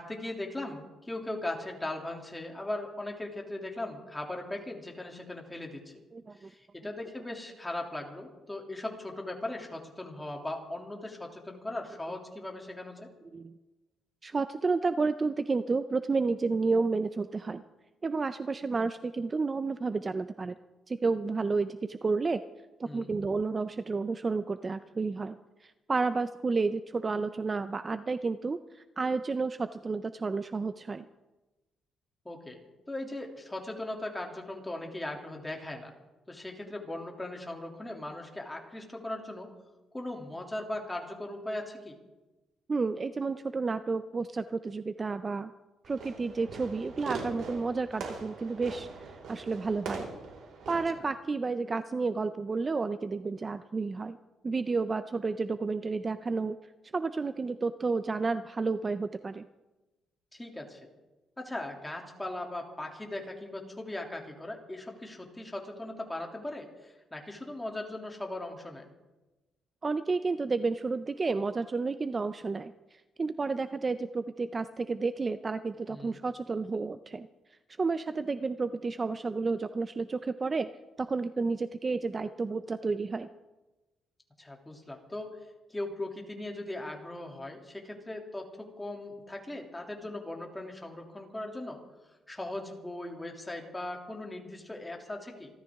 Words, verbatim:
হাঁটতে গিয়ে দেখলাম কেউ কেউ গাছের ডাল ভাঙছে, আবার অনেকের ক্ষেত্রে দেখলাম খাবারের প্যাকেট যেখানে সেখানে ফেলে দিচ্ছে। এটা দেখে বেশ খারাপ লাগলো। তো এসব ছোট ব্যাপারে সচেতন হওয়া বা অন্যদের সচেতন করার সহজ কিভাবে শেখানো যায়? সচেতনতা গড়ে তুলতে কিন্তু প্রথমে নিজের নিয়ম মেনে চলতে হয় এবং আশেপাশের মানুষকে কিন্তু নম্রভাবে জানাতে পারেন যে কেউ ভালো এই যে কিছু করলে তখন হুম। কিন্তু অন্যরাও সেটার অনুসরণ করতে আগ্রহী হয়। পাড়া বা স্কুলে এই যে ছোট আলোচনা বা আড্ডায় কিন্তু আয়োজনেও সচেতনতা ছড়ানো সহজ হয়। ওকে। তো এই যে সচেতনতা কার্যক্রম তো অনেকেই আগ্রহ দেখায় না। তো সেক্ষেত্রে বন্যপ্রাণী সংরক্ষণে মানুষকে আকৃষ্ট করার জন্য কোনো মজার বা কার্যকর উপায় আছে কি? হুম, এই যেমন ছোট নাটক, পোস্টার প্রতিযোগিতা বা প্রকৃতির যে ছবি এগুলো আঁকার মতন মজার কার্যক্রম কিন্তু বেশ আসলে ভালো হয়। পাড়ার আচ্ছা। পাখি বা এই যে গাছ নিয়ে গল্প বললেও অনেকে দেখবেন যে আগ্রহী হয়। ভিডিও বা ছোট এই যে ডকুমেন্টারি দেখানো সবার জন্য কিন্তু তথ্য জানার ভালো উপায় হতে পারে। ঠিক আছে। আচ্ছা, গাছপালা বা পাখি দেখা কিংবা ছবি আঁকাআঁকি করা এসব কি সত্যিই সচেতনতা বাড়াতে পারে? নাকি শুধু মজার জন্য সবার অংশ নেয়? অনেকেই কিন্তু দেখবেন শুরুর দিকে মজার জন্যই কিন্তু অংশ নেয়, কিন্তু পরে দেখা যায় যে প্রকৃতির কাছ থেকে দেখলে তারা কিন্তু তখন হুম। সচেতন হয়ে ওঠে। সময়ের সাথে দেখবেন প্রকৃতির সমস্যাগুলো যখন আসলে চোখে পড়ে তখন কিন্তু নিজে থেকে এই যে দায়িত্ববোধটা তৈরি হয়। আচ্ছা, বুঝলাম। তো কেউ প্রকৃতি নিয়ে যদি আগ্রহ হয়, সেক্ষেত্রে তথ্য কম থাকলে তাদের জন্য বন্যপ্রাণী সংরক্ষণ করার জন্য সহজ বই, ওয়েবসাইট বা কোনো নির্দিষ্ট অ্যাপস আছে কি?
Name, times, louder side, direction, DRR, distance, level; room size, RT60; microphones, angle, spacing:
voice 1, 0.0-5.9 6.4-13.1 22.8-23.1 32.2-32.6 32.9-35.9 36.3-39.5 39.9-41.9 50.7-50.8 60.3-60.9 61.4-68.9 75.9-76.2 84.4-85.3 85.7-91.8 92.3-95.5, left 1 dB, 10° left, 1 dB, 2.7 m, -39 dB
voice 2, 6.1-6.5 13.3-13.5 14.2-17.6 18.0-20.6 20.9-22.4 22.8-31.0 42.7-45.5 45.8-50.0 50.7-54.2 54.4-56.6 56.9-59.4 69.8-77.3 77.8-80.7 81.0-83.3, right 4 dB, 25° right, 11 dB, 0.5 m, -31 dB
Fireworks, 45.8-51.0, right 4 dB, 75° right, 4.8 m, -41 dB
27.0 x 13.5 x 3.6 m, 1.1 s
cardioid pair, 125°, 0 cm